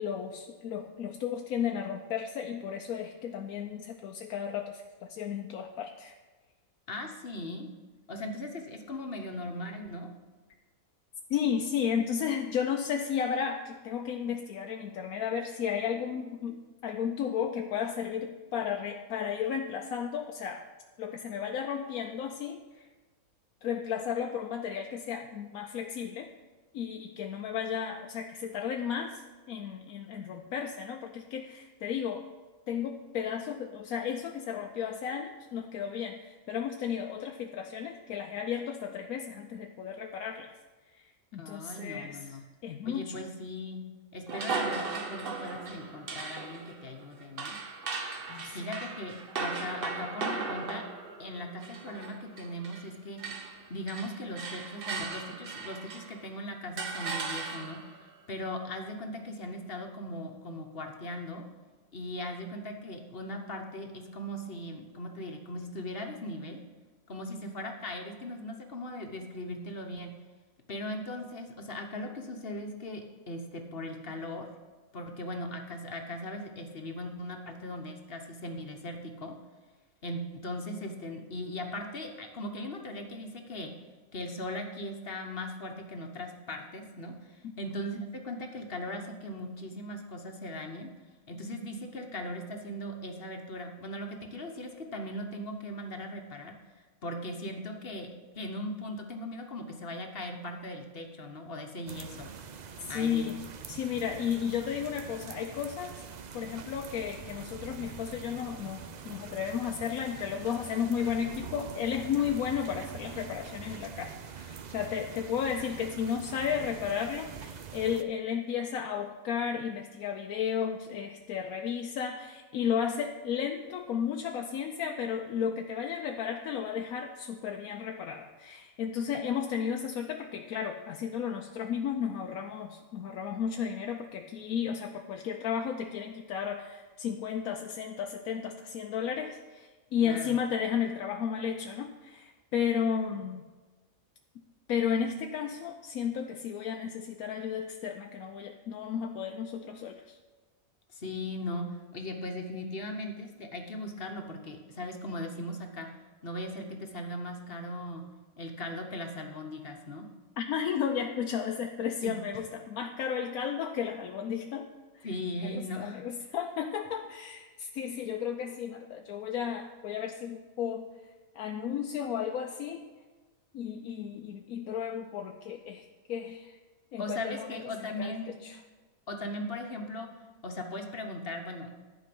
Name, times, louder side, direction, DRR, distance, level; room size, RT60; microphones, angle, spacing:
voice 1, 0.0-6.1 11.3-20.6 21.0-22.9 23.6-26.3 26.7-32.2 32.7-40.6 40.9-42.4 42.6-43.2 48.3-48.6 102.9-105.9 106.3-143.4 144.7-150.2 160.4-164.7 164.9-165.1 165.5-170.9 171.3-172.8 173.5-175.8 176.1-176.6 176.9-178.2 178.4-178.6, left 8 dB, 85° left, 4 dB, 1.1 m, -33 dB
voice 2, 6.9-7.7 8.1-10.1 41.4-42.4 42.8-43.8 44.1-47.6 48.3-50.8 51.2-53.2 53.7-57.8 58.3-61.4 61.9-66.6 67.1-70.1 70.7-73.0 73.3-74.5 74.9-79.3 80.0-83.7 84.1-90.9 91.3-96.5 97.0-98.1 98.3-102.3 102.9-103.3 140.0-140.4 150.9-155.9 156.2-158.0 158.4-160.0 162.0-162.1 165.0-166.0 177.0-178.3 179.1-180.1 180.4-181.9, left 1 dB, 45° left, 3 dB, 1.2 m, -38 dB
sound 1, 44.3-52.9 53.2-56.2 56.8-58.0, right 4 dB, 45° right, 1.0 m, -37 dB
sound 2, 101.9-118.0, right 6 dB, 65° right, 0.4 m, -44 dB
11.0 x 5.1 x 7.7 m, 1.3 s
omnidirectional pair, 1.5 m